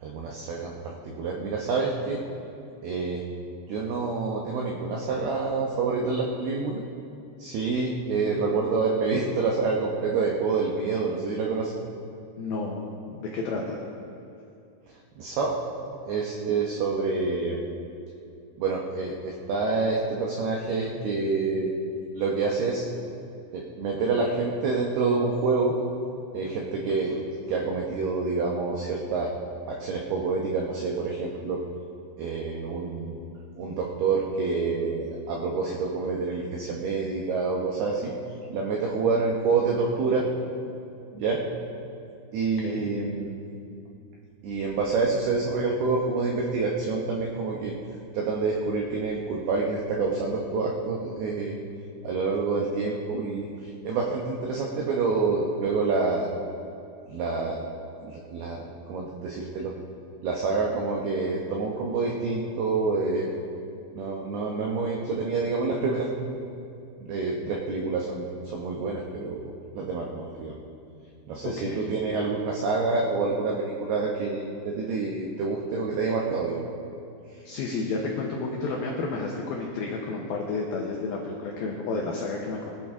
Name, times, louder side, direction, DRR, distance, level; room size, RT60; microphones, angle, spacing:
voice 1, 0.0-2.2 2.8-3.2 3.7-6.8 7.4-11.7 14.9-15.6 16.0-17.6 18.6-21.7 22.1-22.9 23.5-25.7 26.3-29.3 29.7-31.6 32.2-33.2 33.6-38.1 38.5-40.3 41.1-41.4 42.3-43.4 44.4-47.7 48.1-51.6 52.0-56.3 57.1-57.6 58.0-59.7 60.2-63.3 63.9-66.1 67.0-69.4 69.7-70.6 71.3-76.6 77.3-77.4, right 4 dB, 75° right, -1 dB, 2.4 m, -27 dB
voice 2, 12.4-12.8 13.1-13.8 42.6-42.8 71.4-71.9 77.4-82.7, left 3 dB, 85° left, -1 dB, 2.1 m, -31 dB
20.0 x 11.0 x 3.7 m, 2.6 s
omnidirectional pair, 5.8 m